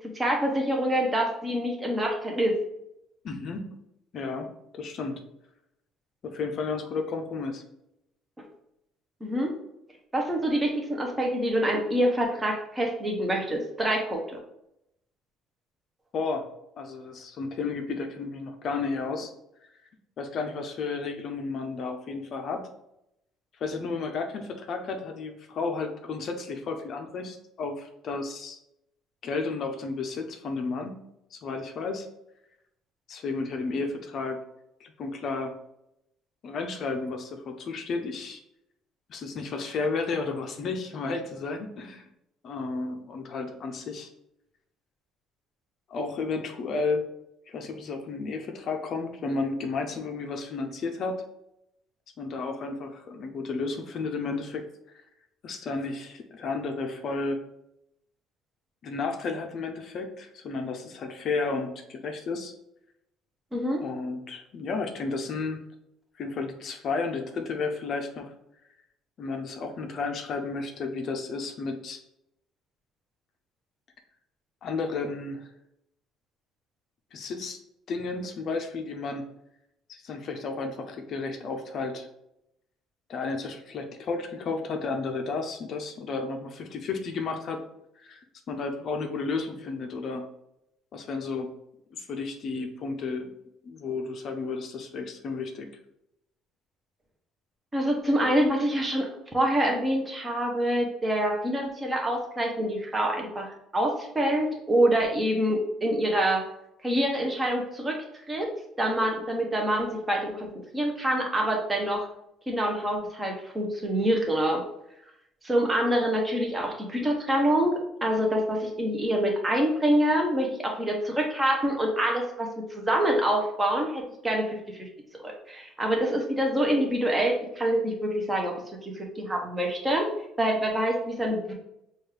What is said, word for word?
Sozialversicherungen, dass sie nicht im Nachteil ist. Mhm. Ja, das stimmt. Auf jeden Fall ein ganz guter Kompromiss. Mhm. Was sind so die wichtigsten Aspekte, die du in einem Ehevertrag festlegen möchtest? Drei Punkte. Oh, also das ist so ein Themengebiet, da kenne ich mich noch gar nicht aus. Ich weiß gar nicht, was für Regelungen man da auf jeden Fall hat. Ich weiß ja nur, wenn man gar keinen Vertrag hat, hat die Frau halt grundsätzlich voll viel Anrecht auf das Geld und auf den Besitz von dem Mann, soweit ich weiß. Deswegen würde ich halt im Ehevertrag klipp und klar reinschreiben, was der Frau zusteht. Ich wüsste jetzt nicht, was fair wäre oder was nicht, um ehrlich zu sein. Und halt an sich auch eventuell, ich weiß nicht, ob es auch in den Ehevertrag kommt, wenn man gemeinsam irgendwie was finanziert hat, dass man da auch einfach eine gute Lösung findet im Endeffekt, dass da nicht der andere voll den Nachteil hat im Endeffekt, sondern dass es halt fair und gerecht ist. Mhm. Und ja, ich denke, das sind auf jeden Fall die zwei, und die dritte wäre vielleicht noch, wenn man das auch mit reinschreiben möchte, wie das ist mit anderen Besitzdingen zum Beispiel, die man sich dann vielleicht auch einfach gerecht aufteilt. Der eine zum Beispiel vielleicht die Couch gekauft hat, der andere das und das, oder nochmal fünfzig fünfzig gemacht hat, dass man da auch eine gute Lösung findet. Oder was wären so für dich die Punkte, wo du sagen würdest, das wäre extrem wichtig? Also zum einen, was ich ja schon vorher erwähnt habe, der finanzielle Ausgleich, wenn die Frau einfach ausfällt oder eben in ihrer Karriereentscheidung zurücktritt, damit der Mann sich weiter konzentrieren kann, aber dennoch Kinder und Haushalt funktionieren. Zum anderen natürlich auch die Gütertrennung, also das, was ich in die Ehe mit einbringe, möchte ich auch wieder zurückhaben, und alles, was wir zusammen aufbauen, hätte ich gerne fünfzig fünfzig zurück. Aber das ist wieder so individuell, ich kann jetzt nicht wirklich sagen, ob ich es fünfzig fünfzig haben möchte, weil wer weiß, wie es dann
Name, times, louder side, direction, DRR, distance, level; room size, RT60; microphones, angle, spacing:
voice 1, 0.1-2.6 9.2-9.5 10.1-14.4 63.5-63.8 97.7-106.4 106.8-108.0 108.3-108.5 108.8-112.1 112.5-114.6 115.4-117.7 118.0-124.9 125.2-128.5 128.8-130.1 130.4-131.5, right 1 dB, 10° right, 1 dB, 0.7 m, -26 dB
voice 2, 3.2-3.7 4.1-5.2 6.2-7.6 16.1-16.4 16.8-19.3 20.2-22.7 23.6-28.6 29.2-31.0 31.3-32.1 33.1-34.4 34.8-35.5 36.4-38.4 39.1-42.1 42.4-44.1 45.9-47.1 47.5-51.2 52.2-54.7 55.4-57.4 58.8-62.5 63.8-65.6 66.2-68.3 69.2-72.0 74.6-75.5 77.1-77.6 77.9-79.3 79.9-82.1 83.1-87.6 88.0-90.2 90.9-91.5 91.9-93.3 93.6-95.7, left 4 dB, 40° left, 4 dB, 0.5 m, -32 dB
6.2 x 2.3 x 3.2 m, 0.82 s
cardioid pair, 165°, 0 cm